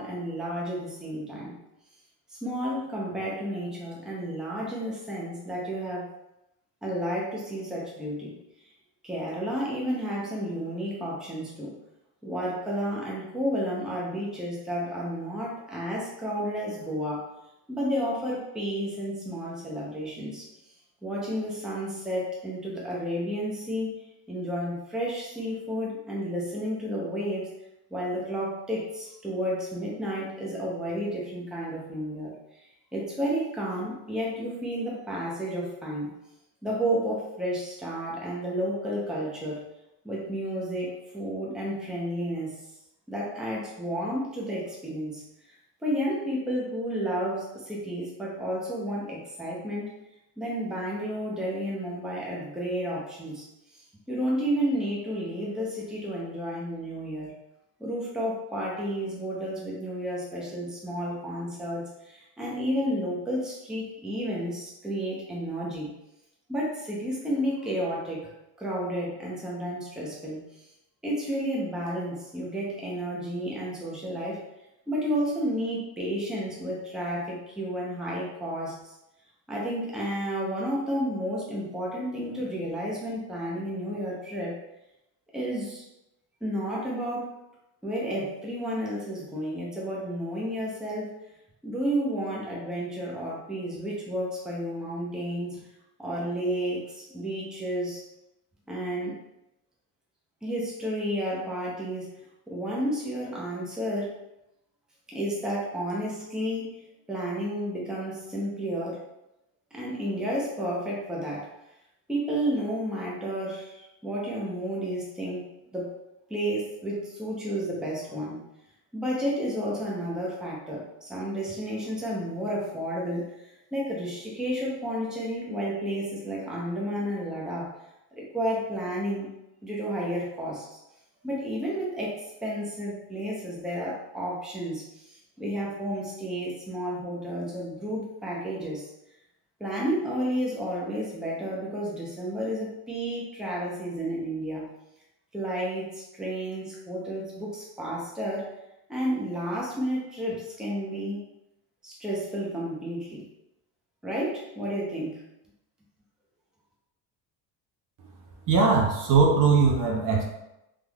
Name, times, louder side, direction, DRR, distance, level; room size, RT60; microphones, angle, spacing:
voice 1, 0.0-1.5 2.3-6.1 6.8-8.3 9.0-11.7 12.2-17.3 17.7-20.5 21.0-23.9 24.3-27.5 27.9-32.3 32.9-36.1 36.6-39.6 40.0-42.6 43.1-45.2 45.8-49.9 50.4-53.5 53.7-57.3 57.8-65.9 66.5-68.3 68.6-70.4 71.0-74.4 74.9-78.9 79.5-84.6 85.3-85.8 86.4-87.3 87.8-91.2 91.6-95.6 96.0-98.0 98.7-99.2 100.4-102.1 102.5-104.2 105.1-106.8 107.1-109.0 109.7-111.5 112.1-115.9 116.3-118.4 118.9-127.7 128.2-129.3 129.6-130.8 131.2-138.9 139.6-144.7 145.3-148.5 148.9-151.2 151.8-153.2 154.0-155.2, equal, ahead, -5 dB, 0.6 m, -31 dB
voice 2, 158.5-160.2, right 4 dB, 50° right, 0 dB, 0.7 m, -20 dB
3.5 x 2.9 x 2.3 m, 0.87 s
cardioid pair, 135°, 40 cm